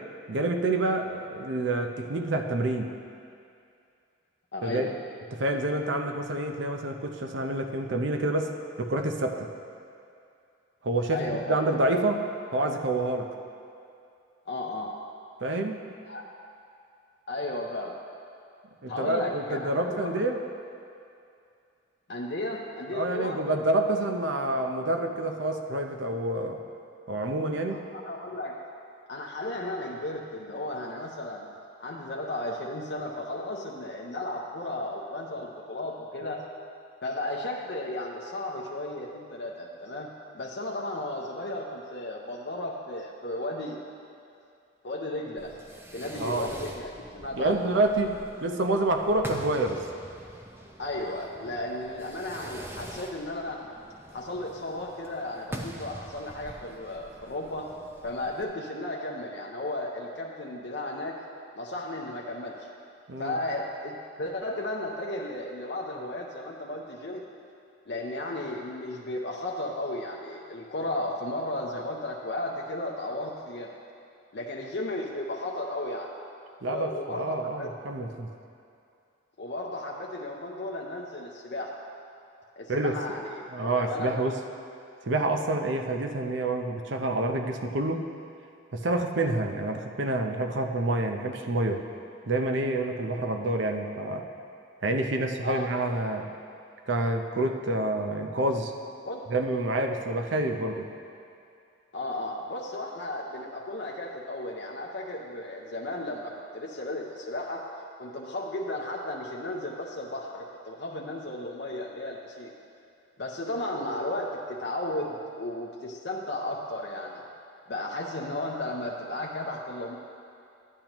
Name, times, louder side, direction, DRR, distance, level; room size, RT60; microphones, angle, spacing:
voice 1, 0.3-2.9 4.6-4.9 5.3-8.5 8.8-9.5 10.8-12.3 12.5-13.3 15.4-15.8 18.8-20.4 22.9-26.6 27.1-27.9 46.2-46.5 47.3-49.8 63.1-63.4 76.6-78.3 82.7-83.0 83.5-84.4 85.0-88.1 88.7-91.9 92.3-94.3 94.8-96.3 96.9-98.7 99.3-100.9, right 2 dB, 60° right, 4 dB, 0.6 m, -28 dB
voice 2, 4.5-4.9 11.1-11.6 14.5-14.9 16.1-16.3 17.3-18.0 18.9-20.2 22.1-23.4 27.7-28.7 29.1-31.5 31.8-36.5 37.0-43.8 44.8-45.6 45.9-47.7 50.8-53.6 54.1-57.7 58.0-61.2 61.5-62.7 63.2-67.2 67.9-73.7 74.3-76.1 76.6-77.8 79.4-81.8 82.6-84.1 95.4-95.7 99.0-99.2 101.9-107.6 108.0-112.5 113.2-117.2 117.7-120.0, left 1 dB, 55° left, -2 dB, 0.6 m, -34 dB
Fireworks, 45.4-58.4, right 1 dB, 10° right, 0.5 m, -44 dB
12.0 x 8.8 x 3.0 m, 2.5 s
head